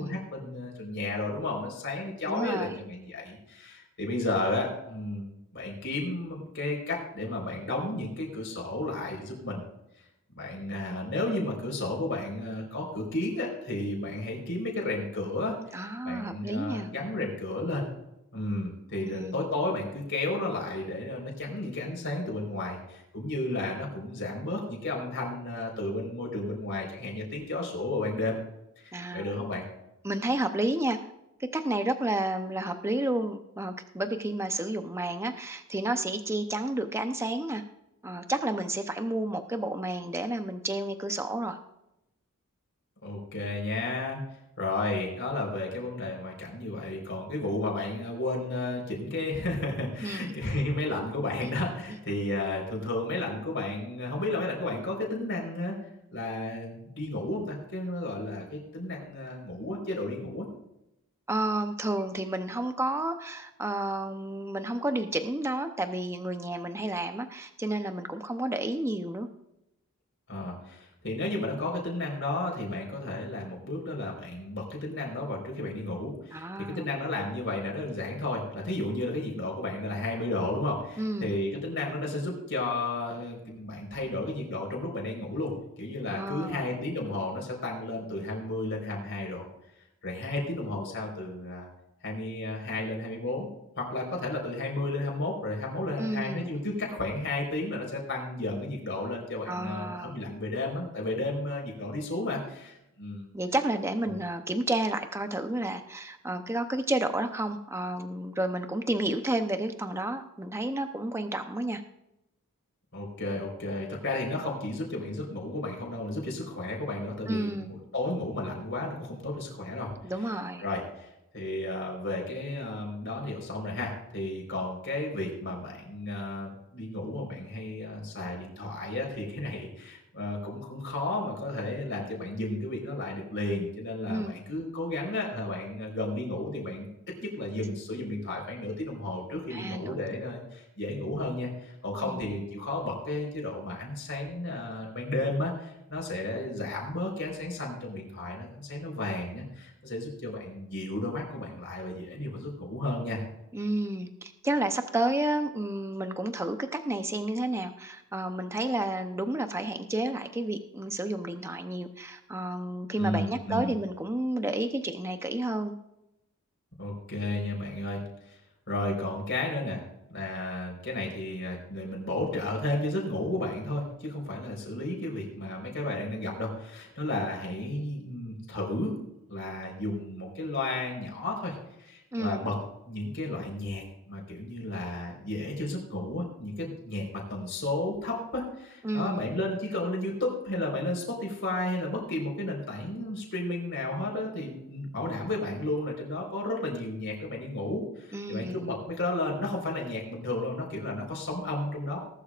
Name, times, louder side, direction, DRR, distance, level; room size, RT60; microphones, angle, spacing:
voice 1, 0.0-5.3 5.5-9.6 10.4-17.8 18.3-28.4 28.8-29.6 43.0-44.2 44.6-55.8 56.1-60.5 70.3-89.5 90.0-91.7 92.0-93.5 93.8-103.3 112.9-119.9 120.6-121.1 121.3-136.9 137.2-153.2 163.0-163.7 166.8-168.4 168.7-169.8 170.1-178.9 179.3-182.6 182.8-202.0, left 2 dB, 55° left, 0 dB, 4.4 m, -33 dB
voice 2, 2.3-2.8 15.7-16.9 19.0-19.5 28.9-29.3 30.0-31.0 31.4-37.6 38.0-41.6 50.0-50.3 61.3-69.3 76.3-76.9 81.0-81.3 86.0-86.6 96.0-96.5 99.5-100.2 103.3-111.8 117.3-117.7 120.0-120.7 134.1-134.4 139.5-140.0 141.9-142.2 153.5-165.8 182.1-182.4 188.8-189.3 198.1-198.7, right 1 dB, 10° right, 7 dB, 0.7 m, -31 dB
19.0 x 12.0 x 2.5 m, 0.85 s
head